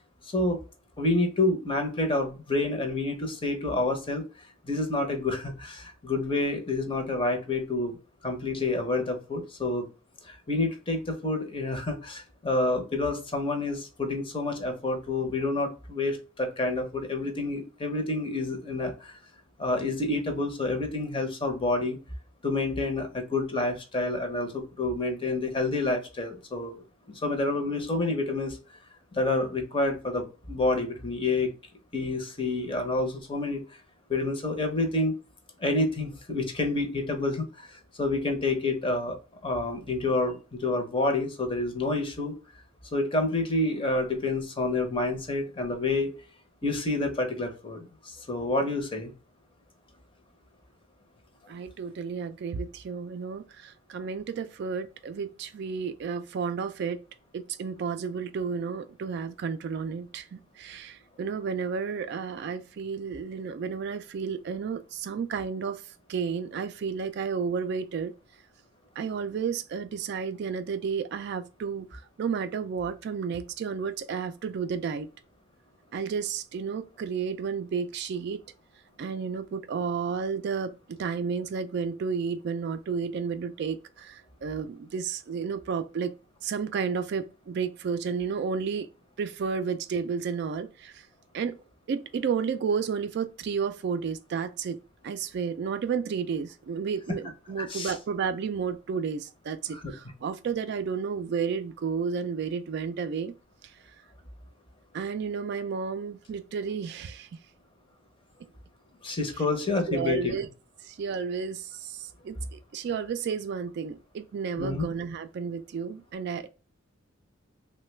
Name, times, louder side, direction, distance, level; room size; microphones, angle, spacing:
voice 1, 0.2-0.6 1.0-4.2 4.6-8.0 8.2-9.8 10.2-19.2 19.6-22.0 22.4-26.8 27.2-28.6 29.1-31.5 31.9-33.6 34.1-35.2 35.6-39.2 39.4-42.3 42.9-46.1 46.6-49.1 97.6-97.9 99.7-99.8 109.0-110.3 114.6-114.8, left 2 dB, 25° left, 0.7 m, -28 dB
voice 2, 51.5-57.0 57.3-65.8 66.1-68.1 69.0-75.1 75.9-78.4 79.0-86.1 86.4-88.9 89.2-91.1 91.3-91.6 91.9-94.8 95.0-103.3 104.9-107.3 109.9-110.5 110.8-116.5, right 6 dB, 55° right, 0.3 m, -32 dB
3.2 x 2.2 x 3.1 m
head